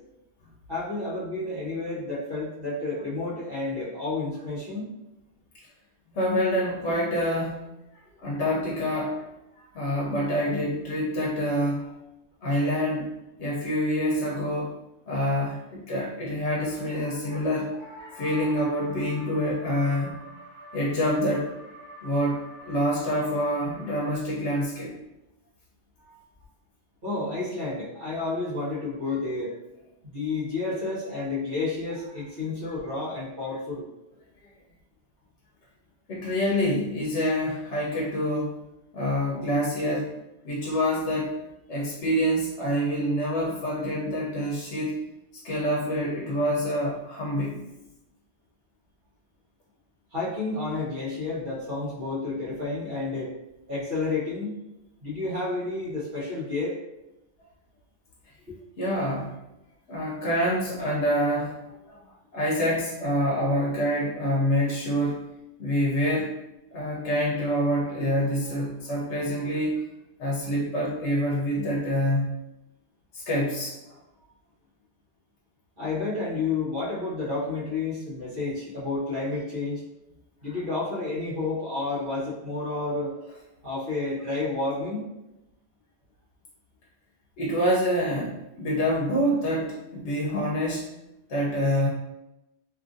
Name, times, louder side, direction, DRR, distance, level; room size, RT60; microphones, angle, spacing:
voice 1, 0.7-4.9 27.0-29.5 30.1-33.8 50.1-53.3 53.7-54.6 55.0-56.7 75.8-79.8 80.4-83.1 83.6-85.0, left 3 dB, 50° right, -10 dB, 1.2 m, -30 dB
voice 2, 6.1-7.6 8.2-9.2 9.7-11.9 12.4-13.1 13.4-14.8 15.1-20.1 20.7-21.5 22.0-24.9 26.1-26.2 36.1-38.6 38.9-40.1 40.4-41.3 41.7-45.0 45.4-47.6 58.8-59.3 59.9-61.6 61.9-62.0 62.3-65.2 65.6-66.3 66.7-69.8 70.2-72.3 73.1-73.8 87.4-90.9 91.3-91.9, equal, 85° left, -4 dB, 1.0 m, -26 dB
sound 1, 17.8-24.1, equal, 30° right, 0.5 m, -45 dB
2.9 x 2.5 x 2.5 m, 0.91 s
omnidirectional pair, 1.2 m